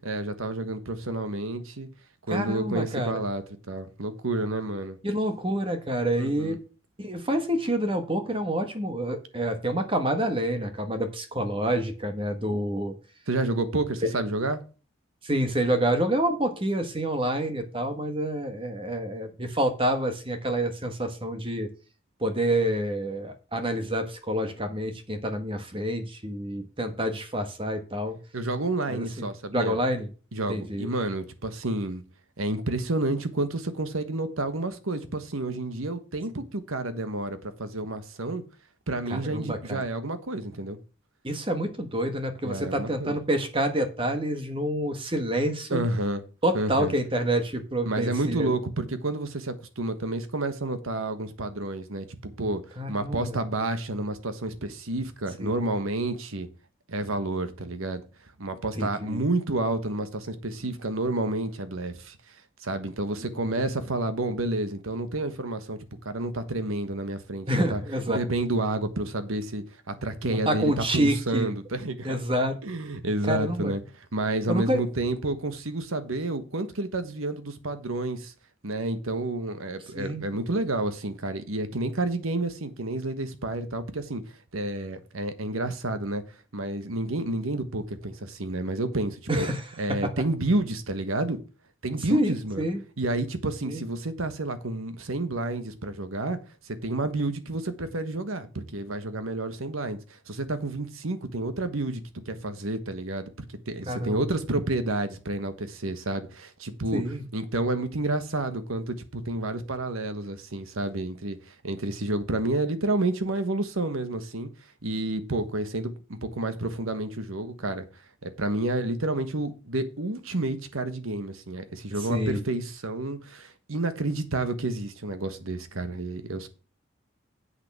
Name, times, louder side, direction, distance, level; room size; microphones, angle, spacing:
voice 1, 0.0-1.9 2.3-5.0 6.2-6.6 13.3-14.6 28.3-29.8 30.3-32.0 32.4-38.4 38.9-40.8 42.4-43.2 45.7-46.2 46.5-46.9 47.9-52.6 52.9-56.5 56.9-58.0 58.4-62.2 62.6-67.8 68.1-72.2 72.6-73.8 74.1-78.3 78.6-84.2 84.5-86.2 86.5-89.5 89.8-91.4 91.8-92.6 93.0-96.4 96.6-100.0 100.3-102.0 102.3-103.3 103.7-107.0 107.3-114.5 114.8-117.8 118.2-126.5, right 2 dB, 85° right, 1.3 m, -30 dB
voice 2, 2.3-3.2 5.0-6.6 7.0-12.9 15.2-21.7 22.2-28.2 28.9-30.1 30.5-30.9 39.1-39.8 41.2-45.8 46.4-48.6 52.8-53.4 55.4-55.6 58.8-59.2 63.2-63.6 67.5-68.2 70.2-71.5 72.0-72.5 73.2-73.7 74.5-74.8 79.9-80.3 89.3-89.6 90.0-90.1 92.1-92.8 93.6-93.8 103.9-104.1 106.9-107.2 121.9-122.4, right 1 dB, 25° right, 1.3 m, -28 dB
8.1 x 6.5 x 6.0 m
head